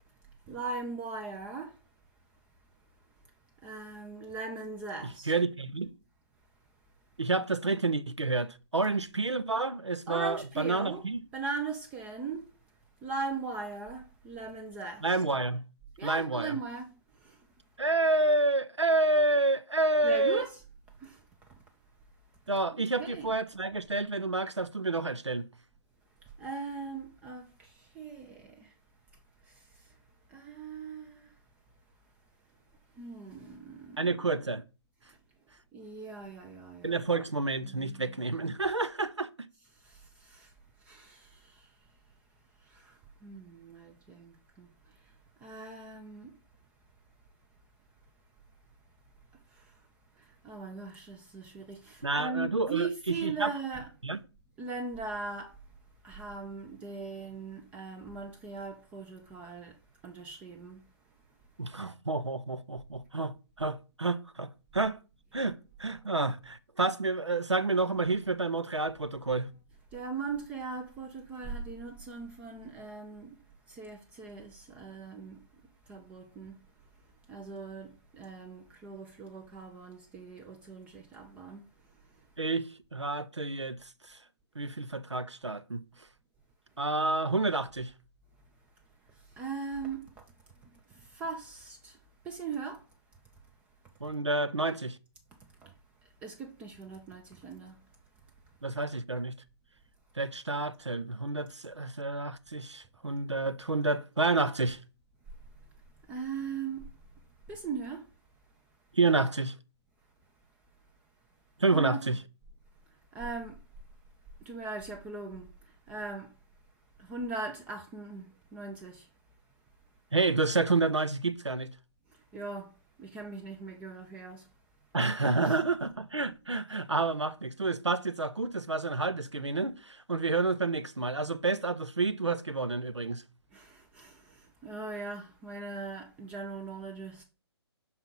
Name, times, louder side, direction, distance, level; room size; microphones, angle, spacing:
voice 1, 0.5-1.8 3.6-5.3 10.1-11.0 11.3-12.5 13.0-15.2 16.0-17.5 20.0-20.6 21.0-21.3 22.8-23.3 26.4-28.7 29.4-30.0 30.3-31.4 32.9-34.1 35.1-35.2 35.7-37.0 37.6-38.1 39.7-40.5 40.8-41.7 42.6-46.4 49.5-49.8 50.2-53.9 54.6-55.6 56.0-59.8 60.0-60.8 69.9-73.4 73.7-75.4 75.9-76.6 77.3-81.6 82.1-82.2 89.0-90.2 90.6-92.0 92.2-92.9 95.4-95.7 96.0-97.8 106.1-106.9 107.5-108.1 111.7-112.0 112.9-113.6 114.4-116.3 117.0-119.1 122.1-122.7 123.0-124.5 125.5-125.6 133.5-137.2, right 4 dB, 10° right, 0.4 m, -40 dB
voice 2, 5.3-5.9 7.2-11.2 15.0-15.6 16.0-16.6 17.8-20.4 22.5-25.5 34.0-34.6 36.8-39.3 52.0-52.9 53.2-53.5 54.0-54.2 61.6-65.0 65.3-69.5 82.4-84.2 84.6-85.8 86.8-87.9 94.0-95.0 98.6-99.4 100.2-104.8 108.9-109.6 111.6-112.2 120.1-121.7 124.9-133.2, right 3 dB, 90° right, 0.6 m, -29 dB
5.7 x 4.4 x 3.8 m
figure-of-eight pair, 135°, 14 cm